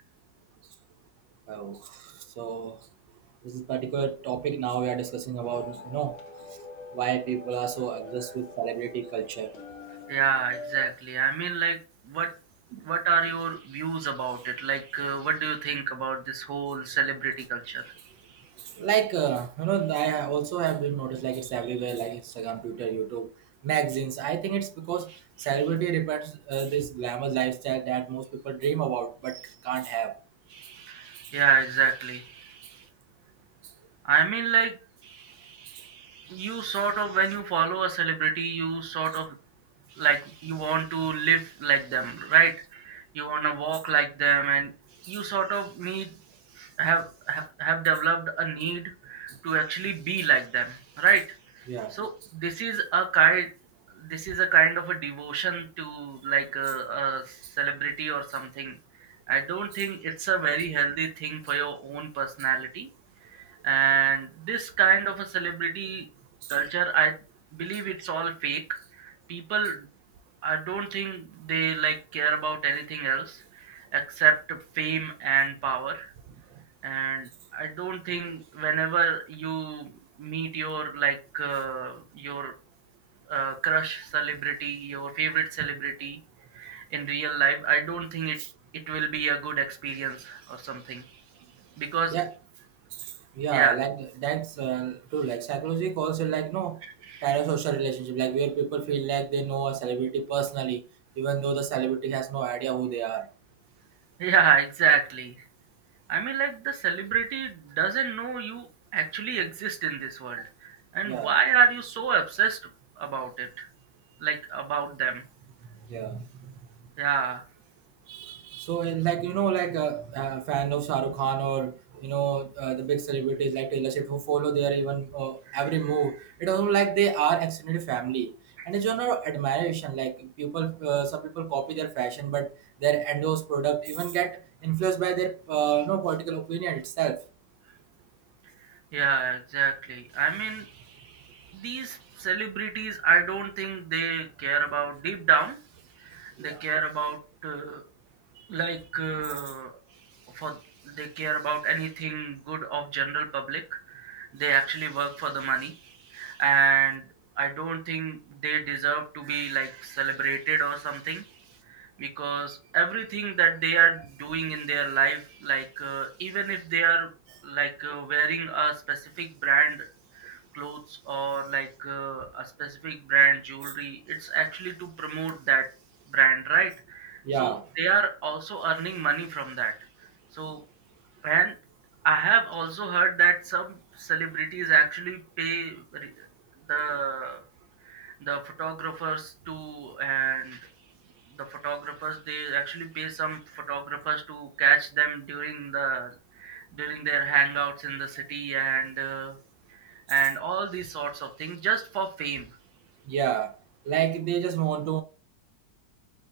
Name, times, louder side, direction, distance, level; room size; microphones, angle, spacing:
voice 1, 1.5-2.8 3.4-6.2 6.9-9.5 12.7-12.8 18.8-23.3 23.6-25.1 25.4-30.2 45.1-45.2 51.7-52.0 88.4-88.5 92.1-92.3 93.4-96.8 97.2-100.8 101.2-103.3 111.1-111.3 115.9-116.5 118.1-128.3 128.7-132.5 132.8-137.2 146.4-146.6 159.3-159.6 177.3-177.6 203.1-203.5 203.9-205.0, right 9 dB, 90° right, 1.3 m, -28 dB
sound 1, 5.4-10.9, left 3 dB, 70° left, 1.6 m, -44 dB
voice 2, 10.1-11.8 12.1-12.3 12.8-17.9 30.5-32.7 34.0-34.7 35.0-39.4 40.0-44.7 45.1-46.1 46.6-51.2 51.6-53.5 54.0-58.8 59.3-62.9 63.6-66.1 66.5-67.2 67.5-69.9 70.4-76.1 76.8-79.9 80.2-82.5 83.3-86.2 86.5-88.4 88.9-91.0 91.8-92.1 93.5-93.8 97.1-97.3 104.2-105.3 106.1-108.7 108.9-112.6 113.0-113.7 114.2-115.2 117.0-117.4 128.6-128.7 138.9-140.7 141.0-145.6 146.0-147.8 148.5-149.7 150.3-150.6 150.8-157.0 157.4-161.2 161.7-167.1 167.4-169.9 170.2-175.7 176.1-179.7 180.3-180.6 181.2-181.6 182.0-186.1 186.7-187.4 187.9-190.6 191.3-199.4 200.1-202.5, right 7 dB, 60° right, 1.3 m, -27 dB
5.3 x 2.2 x 3.9 m
omnidirectional pair, 2.0 m